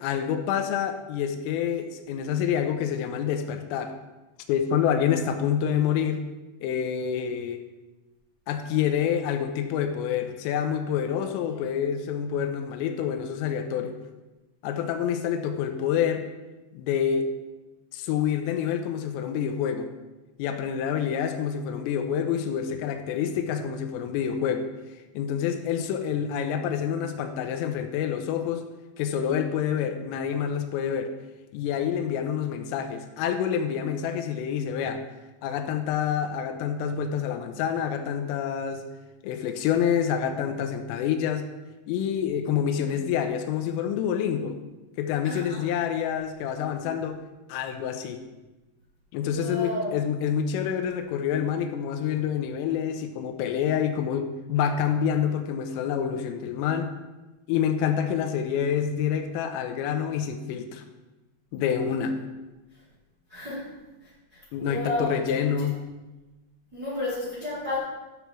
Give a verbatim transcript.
algo pasa y es que en esa serie hay algo que se llama el despertar, que es cuando alguien está a punto de morir, eh, adquiere algún tipo de poder, sea muy poderoso o puede ser un poder normalito, bueno, eso es aleatorio. Al protagonista le tocó el poder de subir de nivel como si fuera un videojuego y aprender habilidades como si fuera un videojuego y subirse características como si fuera un videojuego. Entonces él, él, a él le aparecen unas pantallas enfrente de los ojos que solo él puede ver, nadie más las puede ver, y ahí le envían unos mensajes, algo le envía mensajes y le dice, vea, haga, tanta, haga tantas vueltas a la manzana, haga tantas eh, flexiones, haga tantas sentadillas, y eh, como misiones diarias, como si fuera un Duolingo, que te da misiones diarias, que vas avanzando, algo así. Entonces es muy, es, es muy chévere ver el recorrido del man y cómo va subiendo de niveles y cómo pelea y cómo va cambiando porque muestra la evolución del man. Y me encanta que la serie es directa al grano y sin filtro. De una. No hay tanto relleno. No, pero se escucha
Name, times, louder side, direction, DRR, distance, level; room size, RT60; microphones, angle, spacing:
voice 1, 0.0-3.9 4.5-6.2 6.6-7.6 8.5-14.0 14.6-16.3 16.7-17.3 17.9-19.9 20.4-24.7 25.1-28.7 29.0-31.1 31.5-35.1 35.4-38.8 39.2-41.4 41.9-44.6 45.0-47.2 47.5-48.2 49.1-56.9 57.5-60.8 61.5-62.2 64.5-65.8, left 8 dB, 85° left, 7 dB, 3.3 m, -27 dB
voice 2, 45.2-45.7 49.3-50.0 62.7-62.8 63.3-63.7 64.0-65.7 66.7-67.8, left 1 dB, 40° right, -9 dB, 1.4 m, -33 dB
12.0 x 6.9 x 4.4 m, 1.1 s
omnidirectional pair, 5.9 m